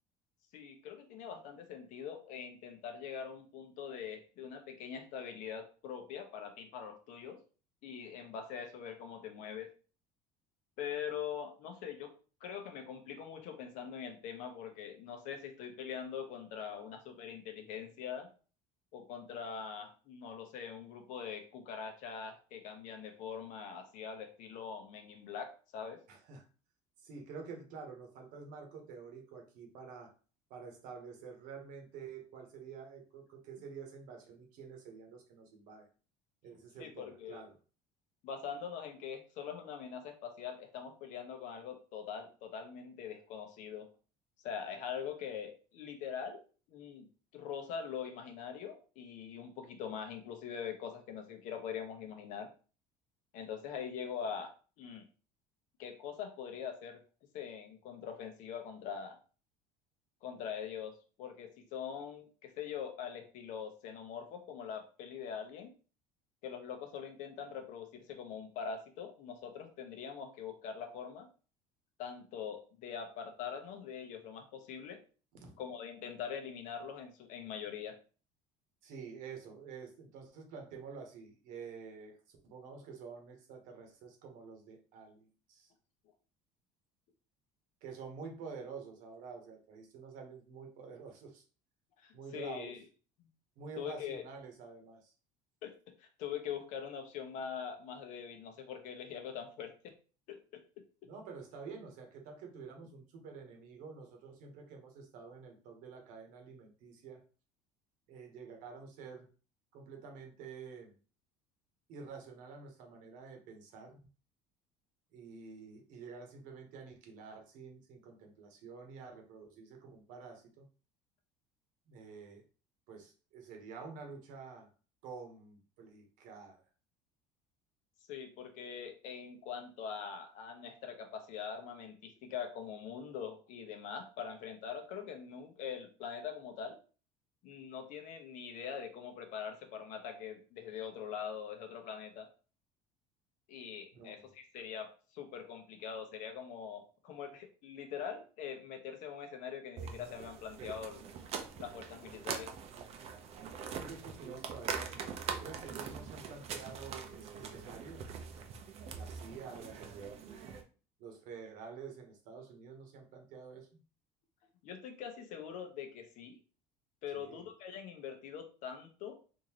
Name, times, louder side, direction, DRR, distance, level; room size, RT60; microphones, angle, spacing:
voice 1, 0.5-7.4 7.8-9.7 10.8-12.1 12.4-18.3 18.9-26.0 36.8-37.4 38.2-43.9 44.4-46.4 46.7-47.1 47.3-52.5 53.3-55.1 55.8-57.0 57.3-59.2 60.2-65.7 66.4-71.3 72.0-75.0 75.6-78.0 92.0-92.8 93.8-94.2 95.6-95.7 96.0-99.9 100.3-100.6 128.1-136.8 137.4-142.3 143.5-151.0 151.6-152.5 164.6-166.4 167.0-169.2, left 7 dB, 65° left, 6 dB, 0.8 m, -43 dB
voice 2, 26.1-26.4 27.0-30.1 30.5-35.9 36.4-37.5 75.3-75.6 78.8-85.7 87.8-91.4 92.1-92.7 93.6-95.1 101.1-107.2 108.1-109.3 109.7-110.9 111.9-114.0 115.1-120.7 121.9-122.4 122.9-124.7 125.0-126.6 143.9-144.2 153.7-158.4 158.9-160.4 161.0-163.7 167.1-167.4, right 5 dB, 70° right, 3 dB, 1.1 m, -49 dB
sound 1, 149.8-160.6, right 6 dB, 50° right, 0.6 m, -43 dB
3.7 x 2.6 x 2.9 m, 0.37 s
supercardioid pair, 115°, 14 cm